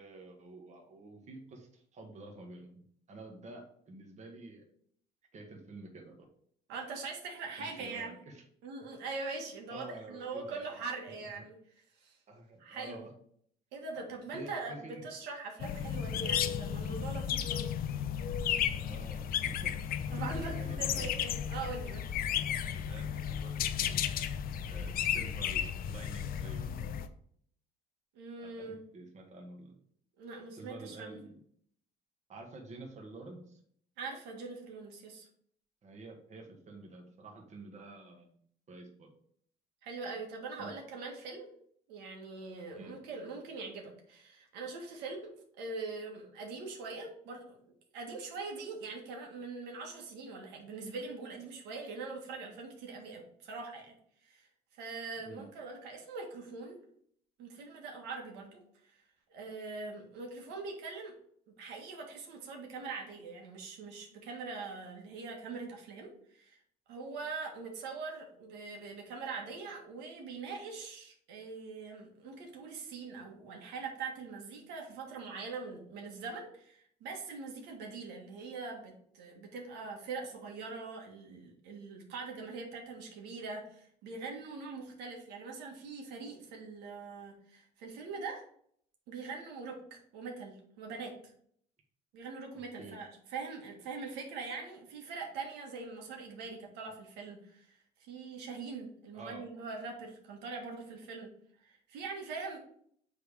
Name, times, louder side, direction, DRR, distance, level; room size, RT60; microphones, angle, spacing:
voice 1, 0.0-2.8 3.1-4.6 5.3-6.1 7.6-8.4 9.7-10.8 11.1-11.4 12.3-13.1 13.9-14.0 14.3-15.0 18.8-19.8 20.2-21.1 22.3-24.1 24.7-26.7 28.4-29.7 30.6-31.3 32.3-33.6 35.8-38.3 38.7-39.1 40.6-40.7 42.7-43.0 55.2-55.5 92.8-93.0 99.1-99.4, right 2 dB, 45° right, 2 dB, 1.7 m, -49 dB
voice 2, 6.7-8.2 8.6-11.6 12.0-12.2 12.6-13.0 13.7-17.6 20.1-20.5 20.8-22.0 28.1-28.8 30.2-31.2 34.0-35.3 39.8-41.5 41.9-45.2 45.6-47.5 47.9-53.9 54.2-54.5 54.7-56.8 57.4-59.0 59.3-61.1 61.5-66.6 66.9-88.4 89.1-91.1 92.1-97.7 98.0-101.3 101.6-102.6, right 4 dB, 90° right, 0 dB, 1.8 m, -42 dB
sound 1, 15.6-27.1, left 9 dB, 60° left, 0.6 m, -34 dB
7.5 x 3.6 x 4.9 m, 0.63 s
cardioid pair, 110°, 17 cm